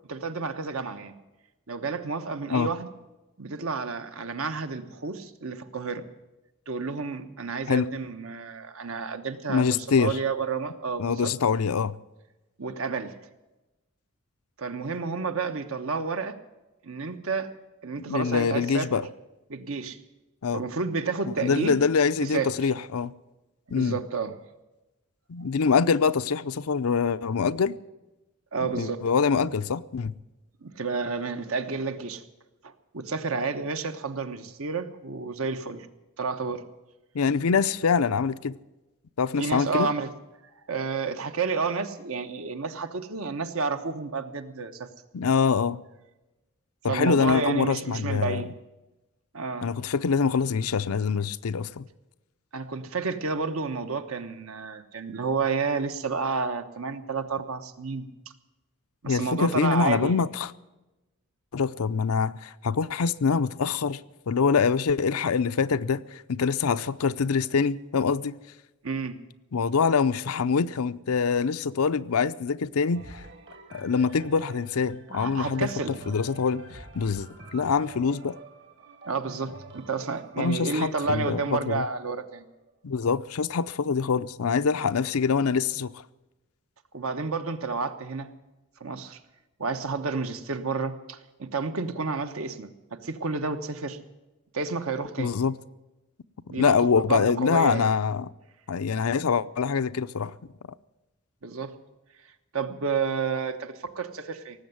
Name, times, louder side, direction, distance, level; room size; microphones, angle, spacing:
voice 1, 0.1-1.1 1.7-2.9 3.4-6.0 6.7-9.7 10.0-11.3 12.6-13.1 14.6-16.4 16.8-17.5 17.8-18.9 19.5-20.0 20.5-21.8 22.2-22.5 23.7-24.3 28.5-29.0 30.6-32.2 32.6-35.9 36.2-36.6 39.4-40.1 40.7-44.9 46.9-48.5 49.3-49.7 52.5-58.1 59.0-60.2 68.8-69.2 75.1-75.9 79.1-82.4 86.9-88.3 88.8-89.2 89.6-94.0 94.5-95.3 96.5-97.9 101.4-101.7 102.5-104.6, right 4 dB, 75° right, 1.1 m, -30 dB
voice 2, 9.5-10.2 11.0-11.9 18.1-19.1 20.4-20.7 21.3-23.1 23.7-24.0 25.3-27.8 28.6-30.1 37.1-38.5 39.2-39.9 45.1-45.8 46.8-48.4 49.6-51.8 59.1-60.5 61.5-64.0 64.3-68.3 69.5-73.2 73.7-75.7 76.1-78.4 80.4-81.9 82.8-86.0 95.2-95.5 96.5-98.3 98.7-100.3, left 5 dB, 85° left, 0.5 m, -25 dB
sound 1, 72.9-82.7 83.4-83.5, right 2 dB, 55° right, 1.6 m, -47 dB
18.0 x 8.0 x 9.4 m
head